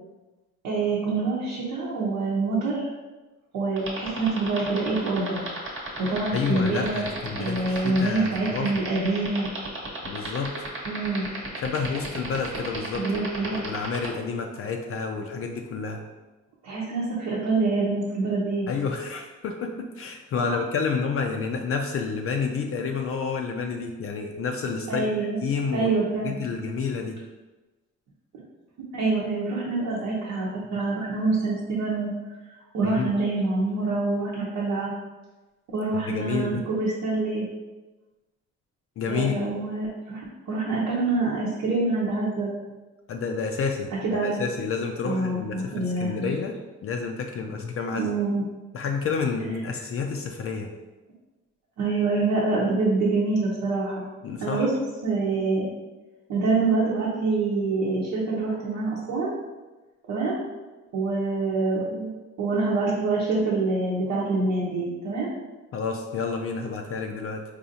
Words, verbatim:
آآ كنا بقى في الشتا ومطر و وتحسّي إن أنتِ صغيّرة كده إيه في أوروبا، وطبعًا أيوه، لأ دي إسكندرية كانت بلاد والمباني الشتا بتاعتهم خرافي. القديمة. بالضبط. إمم. شبه وسط البلد كده بالضبط، بجد ب لأ. بالعماير القديمة بتاعتها والحاجات دي كلّها. تحسّي نَفْسك في إيطاليا يا دي وسط البلد دي. أيوه. ما أنا باتكلّم إن هُم يعني ن نَفْس اللي باني دي تقريبًا هو، هو اللي باني دي، يعني نَفْس الstyle أيوه، القديم أيوه والحاجات فعلًا. الجميلة دي. أيوه، أيوه. رُحنا بقى ساعتها على فكرة رُحنا موسم سيبان و ورُحنا اهم. ملاهي المعمورة ورُحنا القلعة طَب ده ورُحنا جميل ده. كوبري ستانلي. جميل. آآ ورُحن ورُحنا أكلنا آيس كريم من عند عزّة. ده ده أساسي، أكيد ده عارف. أساسي لازم تروحي آه، لمّا تسافري يا لهوي! إسكندرية لازم تاكلي من آيس كريم عزّة، إمم. ده حاجة كده من من أساسيات السفرية. أيوه، أيوه. لأ، لأ بجد جميلة بصراحة. أنا صح. بُص أنت لازم بقى تبعت لي الشركة اللي رُحت معاها أسوان تمام، و وأنا هابعت لك بقى الشركة ال بتاعة لبنان دي تمام؟ خلاص يالّا بينا هابعتها لِك دلوقتي.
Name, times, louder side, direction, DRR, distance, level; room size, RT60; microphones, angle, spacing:
voice 1, 0.6-2.9 3.5-5.4 6.0-7.0 7.4-9.5 10.9-11.2 13.0-13.6 16.6-18.7 20.4-20.5 24.9-25.4 25.7-26.5 28.9-32.1 32.7-34.9 35.7-37.4 39.1-40.2 40.5-42.5 44.1-44.4 45.0-46.3 47.9-48.4 51.8-54.0 54.4-54.7 55.0-55.7 56.3-59.3 60.1-60.4 60.9-62.1 62.4-65.3, right 3 dB, 80° right, -6 dB, 0.9 m, -26 dB
sound 1, 3.8-14.1, right 3 dB, 40° right, 1.0 m, -33 dB
voice 2, 6.3-8.7 10.0-10.7 11.6-16.0 18.7-25.1 25.4-25.9 26.2-27.2 32.8-33.1 35.9-36.6 39.0-39.4 43.1-46.6 46.8-48.1 48.7-50.7 54.2-54.7 65.7-67.4, left 5 dB, 50° left, 3 dB, 0.4 m, -29 dB
4.2 x 2.6 x 2.8 m, 1.2 s
cardioid pair, 90°, 30 cm